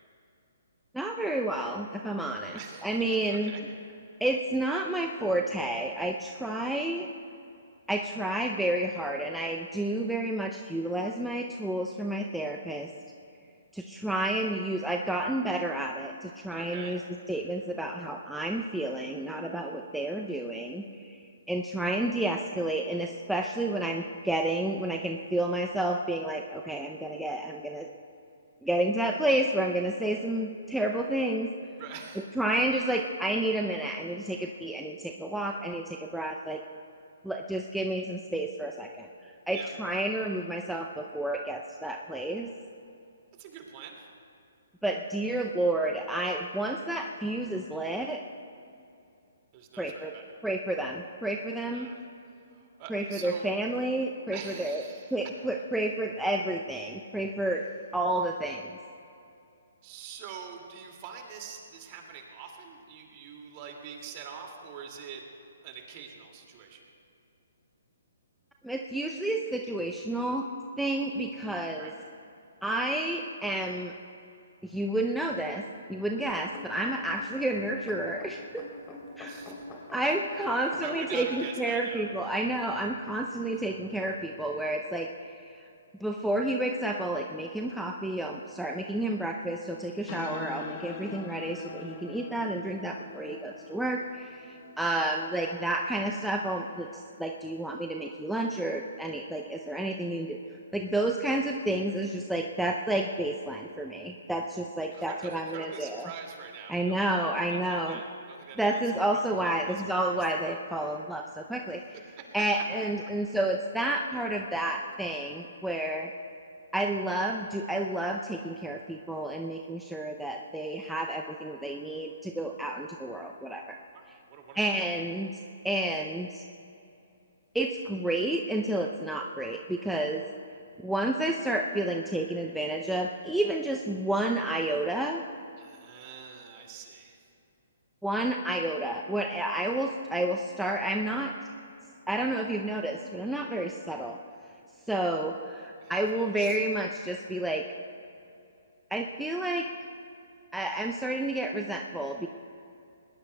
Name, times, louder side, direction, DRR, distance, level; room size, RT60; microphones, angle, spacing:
voice 1, 0.9-3.5 4.2-7.1 7.9-12.9 13.7-17.0 17.3-27.9 28.6-31.5 32.4-36.6 37.2-42.5 44.8-48.2 49.8-50.1 50.4-51.9 52.9-54.8 55.1-57.6 57.9-58.8 68.6-70.5 70.8-71.9 72.6-73.9 74.6-75.6 75.9-78.6 79.2-79.4 79.9-85.6 86.0-96.9 97.2-106.1 106.7-108.0 108.6-112.0 112.3-116.1 116.7-123.8 124.6-125.3 125.6-126.4 127.5-130.2 130.8-135.2 138.0-141.3 142.1-144.2 144.9-147.7 148.9-149.7 150.5-152.3, right 1 dB, ahead, 0 dB, 0.6 m, -30 dB
voice 2, 2.4-3.6 16.5-17.0 31.8-32.3 39.5-39.7 43.4-44.0 49.5-50.2 51.7-52.0 52.5-53.5 54.3-55.2 59.8-65.2 65.6-66.8 71.8-72.0 79.3-79.9 80.6-82.1 94.7-95.1 104.8-110.2 112.2-112.4 123.9-124.9 135.6-137.3 144.8-144.9 145.8-146.6, right 6 dB, 35° right, 1 dB, 2.4 m, -44 dB
sound 1, 76.3-81.2 81.9-82.0, left 2 dB, 25° left, 3.3 m, -45 dB
sound 2, 89.8-97.0, left 4 dB, 45° left, 1.2 m, -44 dB
21.0 x 18.5 x 2.3 m, 2.6 s
hypercardioid pair, 140°, 0 cm